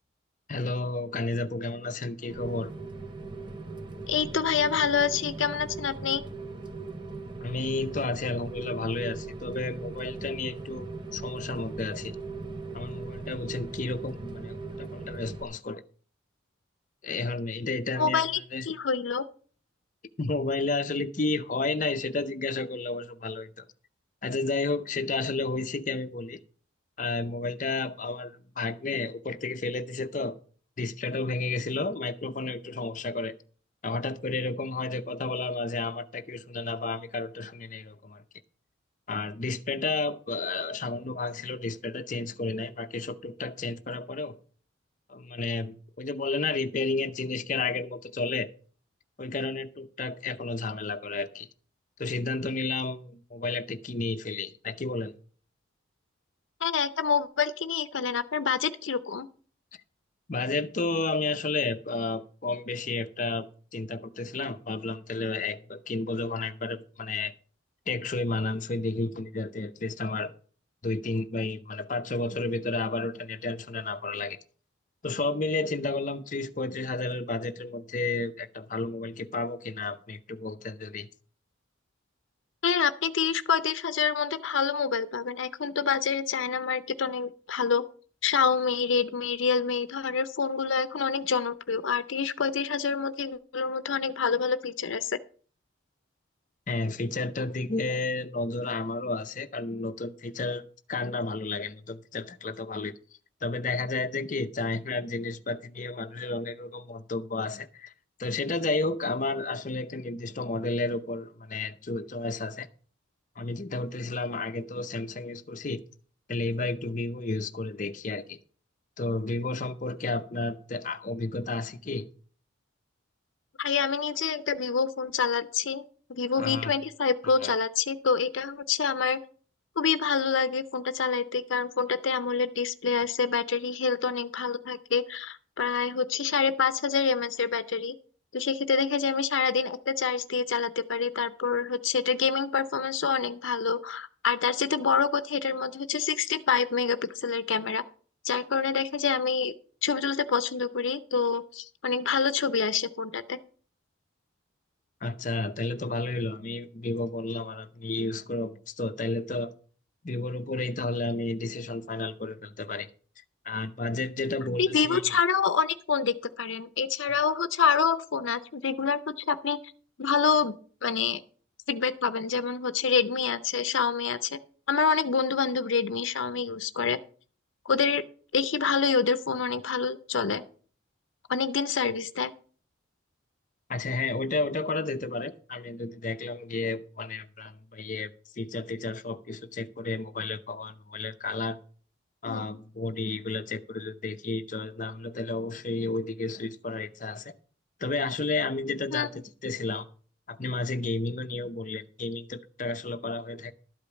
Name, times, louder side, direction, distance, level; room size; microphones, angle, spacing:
voice 1, 0.5-2.7 7.4-12.2 12.7-15.8 17.0-18.2 18.5-18.7 20.2-23.7 24.2-26.4 27.0-30.4 30.8-33.3 33.8-38.2 39.1-44.4 45.1-48.5 49.2-51.5 52.0-55.1 60.3-67.3 67.9-70.3 70.8-74.4 75.0-81.1 96.7-103.0 103.4-107.9 108.2-112.7 113.4-115.8 116.3-118.4 119.0-122.1 126.4-126.7 127.4-127.5 155.0-159.5 160.0-162.9 163.4-165.2 183.7-191.6 192.2-197.3 197.8-199.9 200.3-203.5, left 3 dB, 40° left, 0.6 m, -32 dB
Rain, 2.3-15.4, right 3 dB, 25° right, 0.8 m, -39 dB
voice 2, 4.1-6.2 18.0-19.2 56.6-59.3 82.6-87.8 88.2-95.2 123.6-125.8 126.1-129.2 129.8-138.0 138.3-147.8 148.2-149.5 149.8-153.4 164.6-169.6 170.0-171.2 171.7-174.4 174.7-177.0 177.7-178.0 178.3-180.4 181.3-182.3 192.3-192.4 198.9-199.1, left 6 dB, 80° left, 0.6 m, -27 dB
12.5 x 5.1 x 7.0 m
head